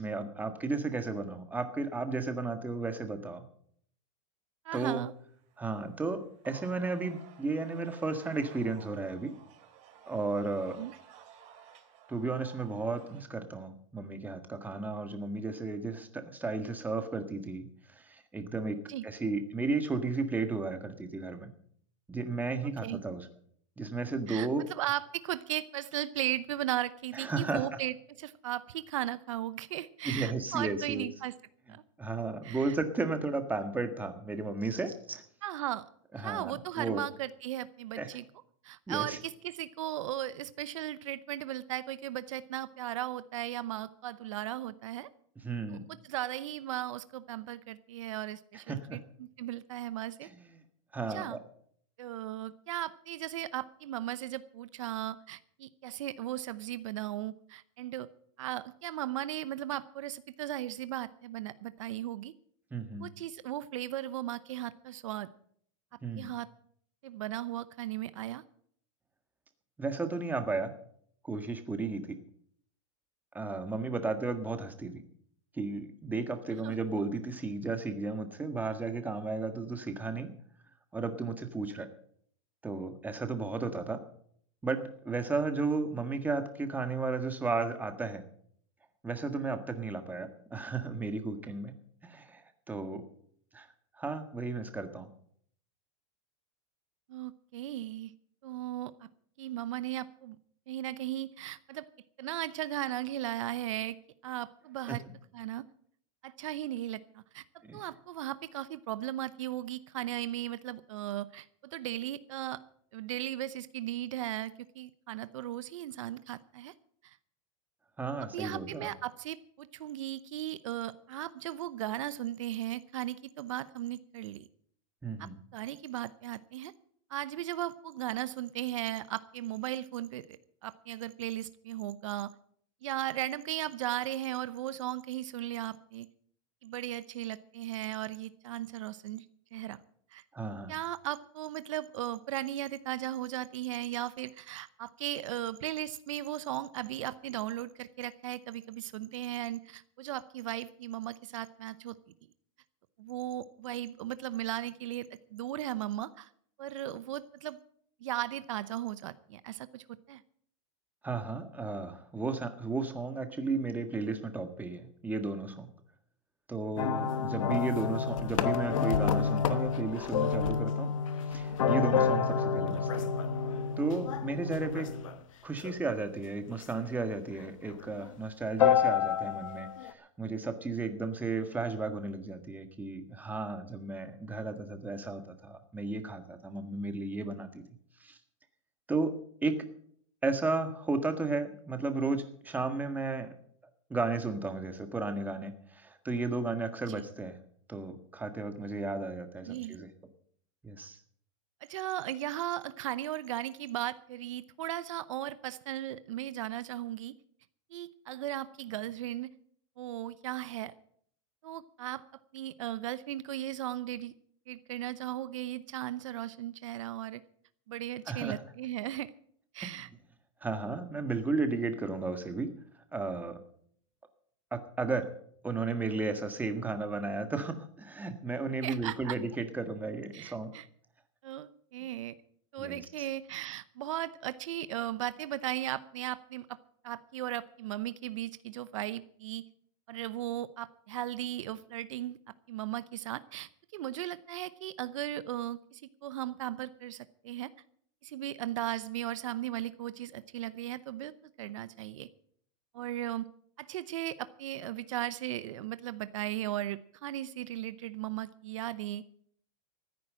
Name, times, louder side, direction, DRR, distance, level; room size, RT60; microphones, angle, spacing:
voice 1, 0.0-3.4 4.7-5.1 5.6-9.3 10.1-10.8 12.1-21.5 22.1-23.3 23.8-24.6 27.1-27.8 30.0-31.1 32.0-35.2 36.1-37.0 38.0-38.1 38.9-39.2 45.4-45.8 48.7-49.0 50.2-50.3 50.9-51.4 62.7-63.1 66.0-66.3 69.8-70.7 71.2-72.2 73.3-75.0 75.5-80.3 80.9-81.9 82.6-84.0 84.6-88.2 89.0-91.7 92.0-93.0 93.5-93.7 94.0-95.1 104.9-105.0 107.6-107.8 118.0-118.9 125.0-125.3 140.3-140.7 161.0-165.7 166.5-170.9 171.3-173.1 173.8-174.9 175.4-187.6 188.0-188.2 188.9-189.2 189.4-189.5 190.2-193.3 193.9-197.4 197.7-199.9 200.6-201.0 218.1-218.4 219.6-219.7 220.4-222.5 222.9-223.4 224.5-225.1 225.4-230.5 232.6-233.1, right 3 dB, 10° right, 7 dB, 1.7 m, -34 dB
voice 2, 4.6-5.1 10.8-10.9 18.9-19.0 22.8-23.0 24.3-31.4 31.7-31.8 32.4-32.7 35.4-35.9 36.1-38.2 38.6-45.1 45.7-50.3 51.1-51.4 52.0-58.1 58.4-62.3 63.0-65.3 66.2-66.5 67.0-68.4 76.5-76.7 97.1-98.1 98.4-98.9 99.4-100.4 100.7-101.9 102.2-104.0 104.2-105.0 105.3-105.6 106.2-107.4 107.7-112.6 112.9-116.7 117.0-117.2 118.3-124.5 125.2-126.7 127.1-132.3 132.8-136.1 136.6-139.2 139.5-139.8 140.1-140.2 140.7-152.0 153.0-156.3 156.6-157.6 158.0-160.2 196.9-197.0 199.5-199.8 201.6-207.1 207.7-209.3 209.8-210.7 211.4-212.0 212.3-214.1 214.5-217.2 217.7-219.1 219.5-219.9 228.6-229.2 230.1-230.7 231.2-232.1 232.5-236.6 236.8-239.4 239.9-242.2 242.5-247.5 248.0-251.1 251.4-252.1 252.7-253.3 253.6-259.1, right 14 dB, 75° right, 15 dB, 0.8 m, -37 dB
sound 1, 5.5-13.2, right 9 dB, 45° right, 3.0 m, -54 dB
sound 2, 166.8-175.2 175.6-175.7 176.6-176.7 177.4-177.5 177.7-178.0 178.6-179.9, left 7 dB, 90° left, 1.1 m, -29 dB
14.5 x 9.5 x 7.5 m, 0.63 s
supercardioid pair, 135°, 16 cm